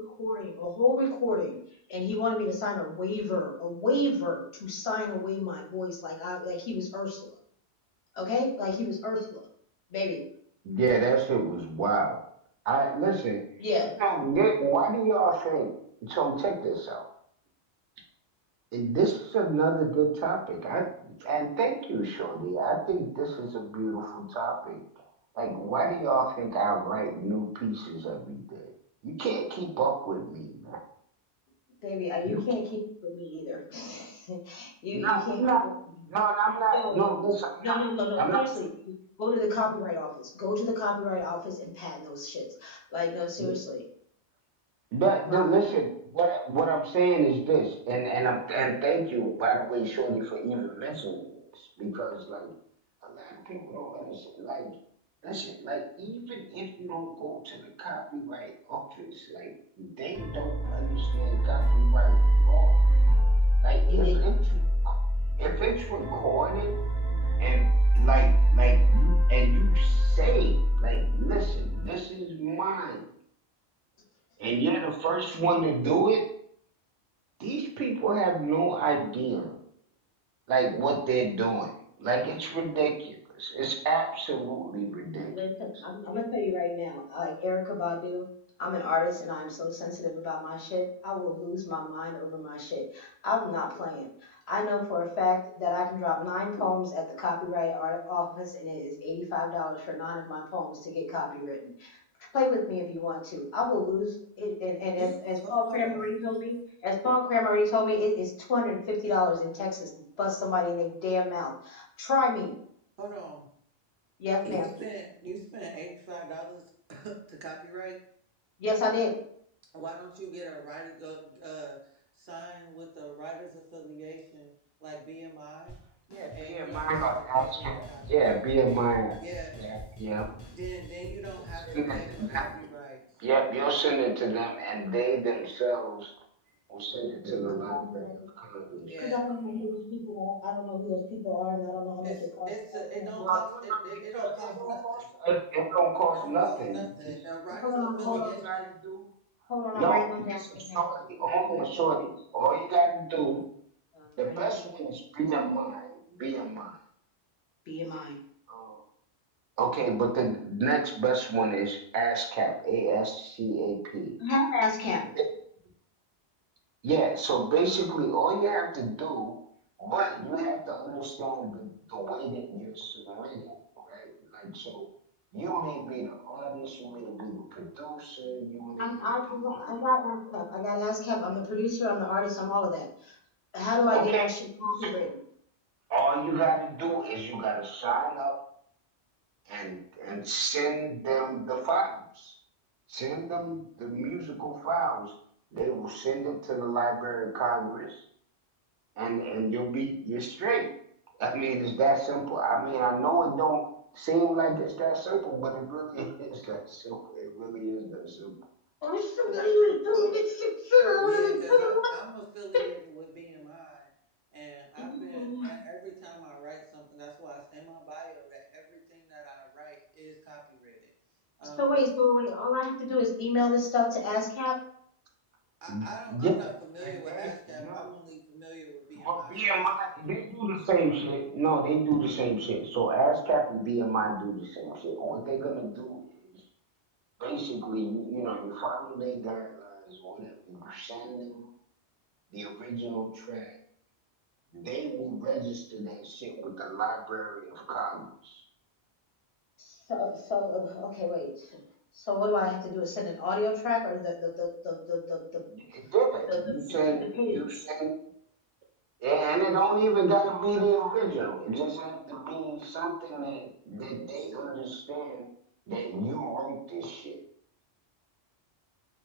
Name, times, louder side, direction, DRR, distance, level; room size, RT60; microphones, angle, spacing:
voice 1, 0.0-1.6 1.9-7.3 8.2-9.4 9.9-10.2 13.6-13.9 31.8-35.4 35.6-35.7 36.7-37.3 37.6-38.7 39.2-43.8 45.3-45.4 63.9-64.1 85.3-88.2 88.6-102.0 102.3-112.5 114.2-114.7 118.6-119.1 137.7-138.3 139.0-142.5 142.9-143.0 147.6-148.3 149.5-150.8 151.5-151.6 154.0-154.4 157.7-158.2 164.2-165.0 178.8-183.1 183.5-185.1 208.8-211.8 214.8-215.6 221.6-224.6 249.6-251.6 251.9-255.4 256.3-256.4 256.9-257.6, left 3 dB, 70° left, -1 dB, 0.9 m, -29 dB
voice 2, 10.6-12.2 12.7-13.4 14.0-15.7 16.1-17.1 18.7-24.8 25.3-28.7 29.0-30.8 32.3-32.4 34.9-35.6 36.1-37.8 38.2-38.4 43.4-43.6 44.9-52.5 53.0-54.8 55.2-59.5 59.8-62.8 63.6-64.6 64.8-64.9 65.4-66.8 67.4-67.7 67.9-73.1 74.4-76.2 77.4-79.6 80.5-85.3 126.1-129.2 129.6-130.3 131.7-132.5 133.2-136.1 136.7-138.1 138.4-138.9 143.2-143.8 144.1-147.1 148.0-149.1 149.7-153.4 154.2-156.7 158.5-158.8 159.6-164.2 165.1-165.2 166.8-169.3 169.8-173.6 173.9-174.8 175.3-178.9 183.9-184.2 184.8-185.1 185.9-188.4 189.5-192.3 192.9-195.1 195.5-198.0 199.0-200.7 201.2-203.6 203.9-208.4 225.7-226.5 226.8-227.2 227.6-227.8 229.0-236.0 237.2-241.5 242.3-243.6 244.5-248.4 255.5-257.0 257.3-258.0 259.0-265.3 265.7-267.2, right 4 dB, 85° right, 2 dB, 1.0 m, -29 dB
sound 1, 60.1-71.9, right 1 dB, 25° right, 0.8 m, -23 dB
voice 3, 105.0-106.0 113.0-113.5 114.4-118.0 119.7-124.5 124.8-125.8 126.3-127.1 127.3-128.0 129.2-129.7 130.2-133.0 136.5-136.6 138.9-139.2 142.0-145.1 146.1-148.7 211.0-213.9 214.3-220.9 221.4-221.8 225.6-229.7, right 4 dB, 55° right, -1 dB, 0.8 m, -43 dB
sound 2, 125.7-125.8 126.1-126.5 126.7-132.5, equal, 30° left, 0.5 m, -45 dB
2.8 x 2.5 x 3.0 m, 0.62 s
omnidirectional pair, 1.2 m